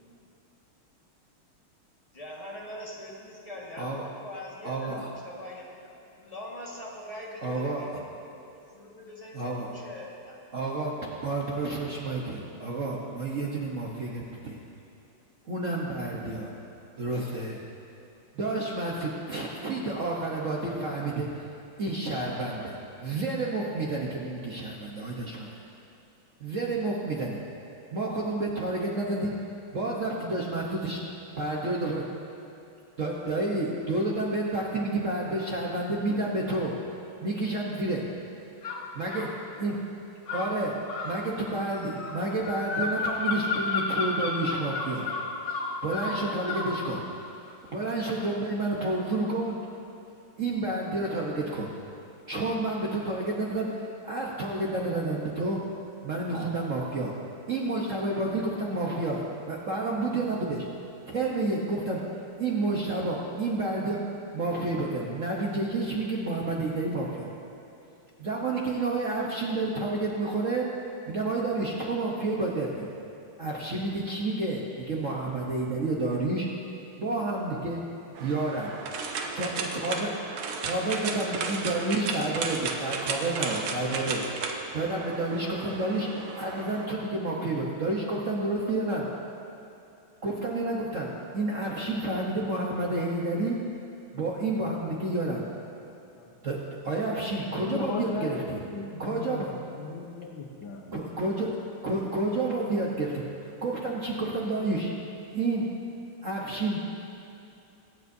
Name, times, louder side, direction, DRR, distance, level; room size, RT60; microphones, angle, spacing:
voice 1, 2.1-3.9 4.2-8.0 8.7-10.4, left 1 dB, 20° left, -4 dB, 1.6 m, -42 dB
voice 2, 4.6-5.1 7.4-7.9 9.3-9.7 10.5-14.6 15.5-16.5 17.0-17.6 18.3-21.3 21.8-22.8 23.0-25.5 26.4-27.4 27.9-29.3 29.7-31.0 31.4-32.1 33.0-36.7 37.2-38.0 38.9-39.3 39.6-39.8 40.3-40.7 41.0-45.1 45.8-47.0 47.7-49.6 50.4-51.7 52.3-55.6 56.0-57.1 57.5-59.2 59.5-60.6 61.1-62.0 62.4-64.0 64.3-67.3 68.2-70.6 71.1-72.9 73.4-76.5 77.0-77.8 78.2-78.7 79.3-80.1 80.6-84.2 84.7-86.1 86.4-89.0 90.2-93.6 94.1-95.5 96.4-96.6 96.8-98.6 99.0-99.5 100.9-101.6 101.8-103.2 103.6-104.9 105.3-105.6 106.2-106.8, right 2 dB, 45° right, -3 dB, 1.1 m, -30 dB
sound 1, 38.6-39.3 40.3-46.8, left 3 dB, 50° left, 1.5 m, -32 dB
sound 2, 78.2-86.9, right 4 dB, 90° right, 1.8 m, -34 dB
voice 3, 97.5-98.3 98.6-101.1, left 4 dB, 70° left, 1 dB, 1.6 m, -37 dB
24.0 x 9.2 x 2.7 m, 2.7 s
omnidirectional pair, 2.3 m